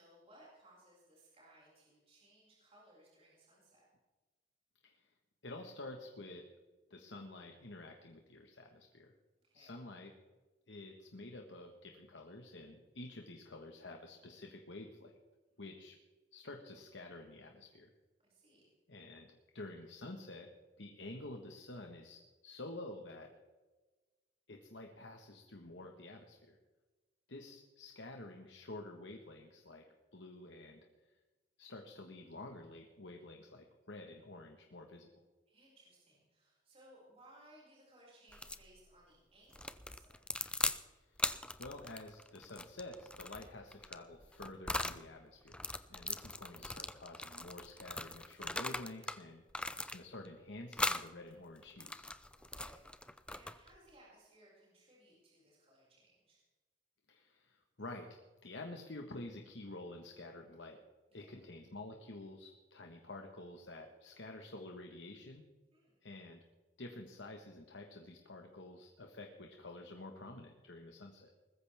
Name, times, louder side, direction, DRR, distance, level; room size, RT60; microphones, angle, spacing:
voice 1, 0.0-3.9 9.4-9.8 15.6-15.7 18.2-18.7 35.5-40.2 52.3-56.4 61.1-61.3 65.7-66.0, right 1 dB, 35° right, -5 dB, 6.0 m, -63 dB
voice 2, 5.4-6.5 6.9-9.1 9.5-10.1 10.7-15.1 15.6-15.9 16.3-17.9 18.9-20.5 20.8-23.3 24.5-26.6 27.3-29.8 30.1-31.1 31.6-35.1 40.9-41.2 41.6-45.6 45.9-49.4 49.9-52.1 57.1-60.8 61.1-65.4 66.0-66.4 66.8-71.3, left 2 dB, 70° left, 3 dB, 1.5 m, -50 dB
sound 1, 38.3-38.7 39.5-40.8 41.2-45.0 45.5-49.2 49.5-50.3 50.7-51.1 51.6-53.7, left 2 dB, 5° left, 0.6 m, -40 dB
21.0 x 14.5 x 3.6 m, 1.2 s
head